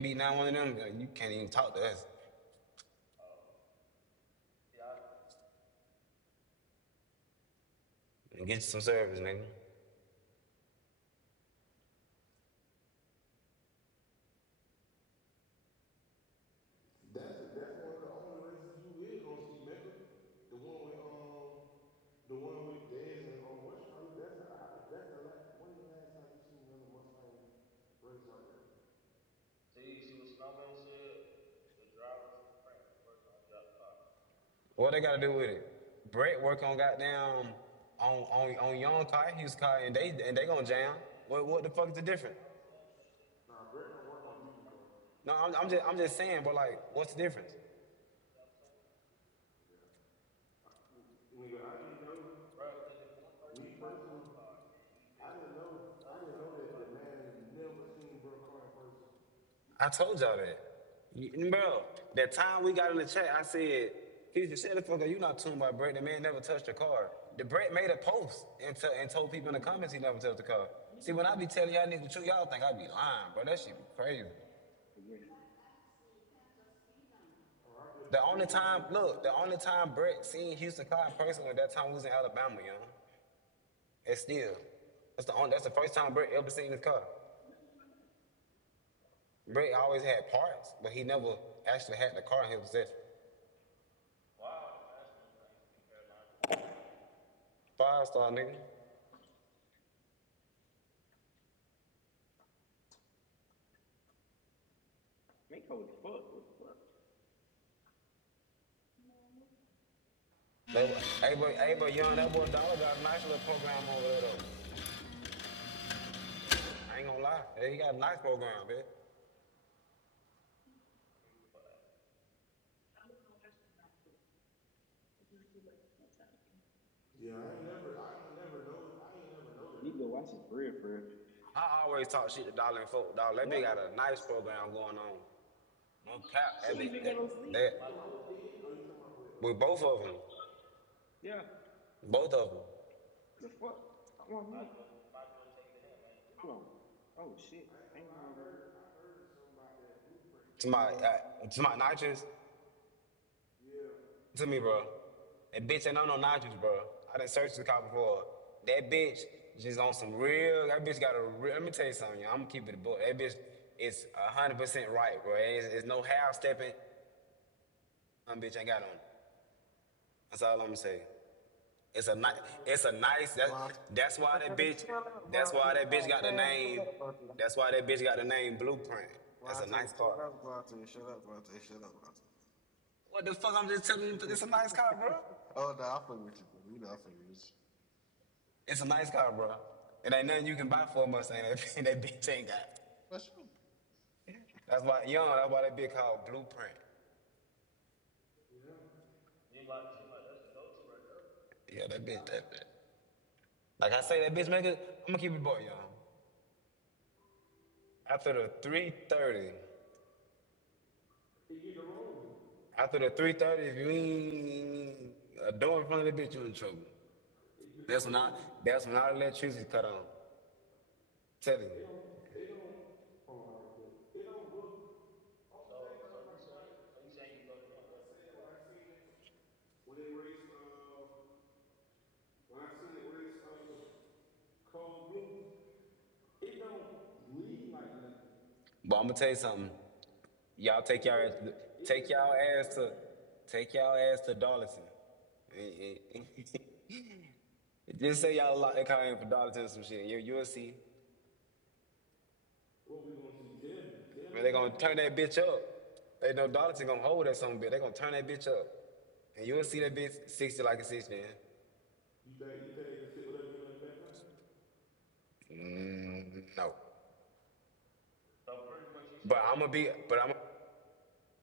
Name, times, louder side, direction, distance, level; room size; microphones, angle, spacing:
voice 1, 0.0-2.0 8.3-9.5 34.8-35.6 36.1-37.5 38.0-41.0 41.3-42.3 45.2-47.4 59.8-60.6 61.1-61.8 62.1-63.9 64.3-67.1 67.4-70.7 71.0-74.3 78.1-82.9 84.1-84.6 85.3-87.1 89.5-91.4 91.6-92.9 97.8-98.6 110.7-114.4 116.9-118.9 131.5-135.2 136.1-137.1 137.5-137.7 139.4-140.2 142.0-142.6 150.6-152.2 154.3-154.9 155.5-158.2 158.6-159.2 159.5-163.3 163.8-166.7 168.3-169.0 170.3-171.0 171.9-173.5 173.9-174.7 175.3-176.8 177.4-179.1 179.5-180.2 183.1-185.2 188.7-189.6 190.0-192.7 194.3-196.7 201.7-202.4 203.8-204.8 205.0-205.9 208.1-209.5 212.7-216.9 217.9-218.3 218.6-220.1 221.4-221.7 238.8-239.7 240.6-241.5 241.9-242.9 243.5-244.9 245.5-246.3 246.9-247.3 247.9-250.7 254.3-255.6 256.2-258.7 259.4-261.3 265.5-266.7 269.2-270.3, right 4 dB, 60° right, 0.6 m, -33 dB
voice 2, 16.7-20.0 20.5-21.6 22.2-27.4 28.0-28.6 43.5-45.1 49.6-49.9 50.6-52.3 53.5-54.3 55.2-55.8 56.1-59.1 73.4-74.5 75.1-80.0 80.2-81.4 127.1-129.9 137.2-137.3 137.7-139.6 145.8-145.9 146.3-146.4 147.7-150.7 151.6-152.1 153.6-154.0 172.3-172.8 175.2-175.4 179.6-180.9 181.7-182.1 188.7-188.8 196.8-197.2 198.4-199.2 202.1-202.4 204.0-204.5 207.2-208.1 209.7-210.1 210.5-210.7 211.4-212.4 217.3-218.4 220.6-220.9 221.7-222.8 223.3-224.9 225.5-226.8 227.8-229.2 229.8-231.1 232.5-234.0 234.6-236.9 237.2-238.4 240.9-241.3 241.8-243.0 252.9-254.7 258.2-258.4 259.6-259.9 262.2-264.2, left 1 dB, 25° left, 4.6 m, -52 dB
voice 3, 29.7-31.2 31.8-32.3 32.7-34.0 38.7-39.1 40.0-43.3 44.2-44.4 44.6-44.7 45.6-47.6 48.3-48.8 52.6-55.4 56.0-56.9 94.4-96.3 111.2-112.8 113.2-113.3 116.4-116.8 121.1-121.8 137.0-137.4 137.8-138.7 144.5-144.9 145.1-146.2 199.5-201.2 225.7-228.5 248.6-248.9 268.5-270.3, right 1 dB, 20° right, 5.3 m, -54 dB
voice 4, 69.4-70.0 70.9-71.2 73.3-73.7 75.0-75.3 81.1-81.2 87.5-88.1 96.5-96.6 99.1-99.3 105.5-106.7 109.0-109.5 113.3-113.4 122.9-123.5 123.8-123.9 125.3-126.6 129.8-131.1 131.4-131.5 132.3-132.4 133.4-133.7 134.1-134.9 136.1-137.6 140.3-140.6 141.2-141.5 143.4-143.8 144.2-144.7 146.4-146.6 147.2-147.7 147.9-148.6, left 2 dB, 40° left, 1.4 m, -46 dB
sound 1, 110.7-116.7, left 5 dB, 60° left, 2.1 m, -42 dB
voice 5, 174.5-177.4 179.4-182.1 184.3-184.4 185.5-187.5 190.1-190.2 193.1-193.5, left 1 dB, 5° left, 0.7 m, -44 dB
25.0 x 21.5 x 8.7 m
head